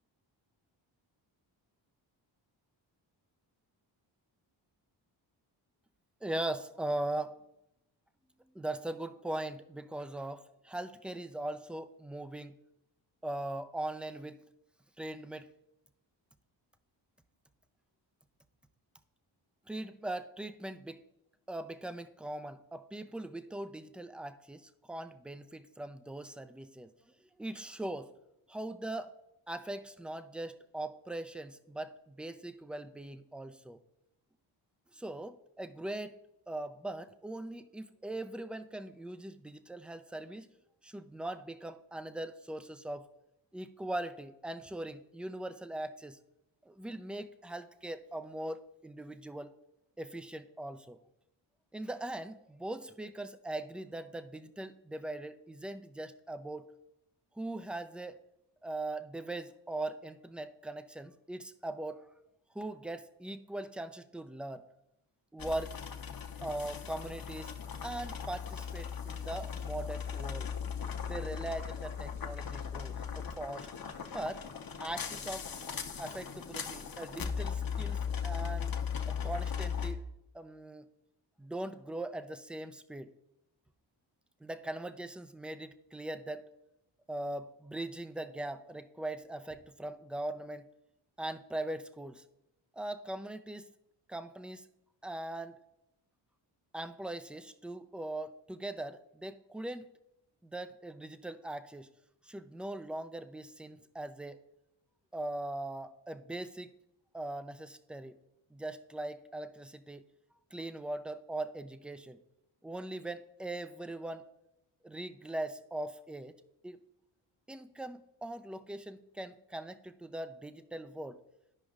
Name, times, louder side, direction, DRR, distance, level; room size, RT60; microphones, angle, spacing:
voice 1, 6.2-7.4 8.5-12.6 13.2-14.4 15.0-15.5 19.7-21.0 21.5-26.9 27.4-28.1 28.5-29.1 29.5-33.8 34.9-36.1 36.5-40.5 40.8-43.1 43.5-46.2 46.7-49.5 50.0-51.0 51.7-56.7 57.4-58.2 58.6-62.1 62.5-64.6 65.3-65.8 66.4-67.5 67.8-70.5 71.0-73.7 74.1-74.4 74.8-75.5 76.0-78.7 79.1-80.1 80.3-80.9 81.4-83.1 84.4-86.5 87.1-90.7 91.2-92.2 92.7-93.6 94.1-94.7 95.0-95.5 96.7-99.9 100.4-101.9 102.3-104.4 105.1-106.7 107.1-108.2 108.5-110.0 110.5-112.2 112.6-114.2 114.8-116.3 116.6-116.8 117.5-121.2, right 1 dB, ahead, 10 dB, 0.4 m, -40 dB
sound 1, 65.4-79.9, left 7 dB, 45° left, 0.9 m, -38 dB
13.5 x 5.1 x 2.4 m, 0.86 s
supercardioid pair, 50°, 50 cm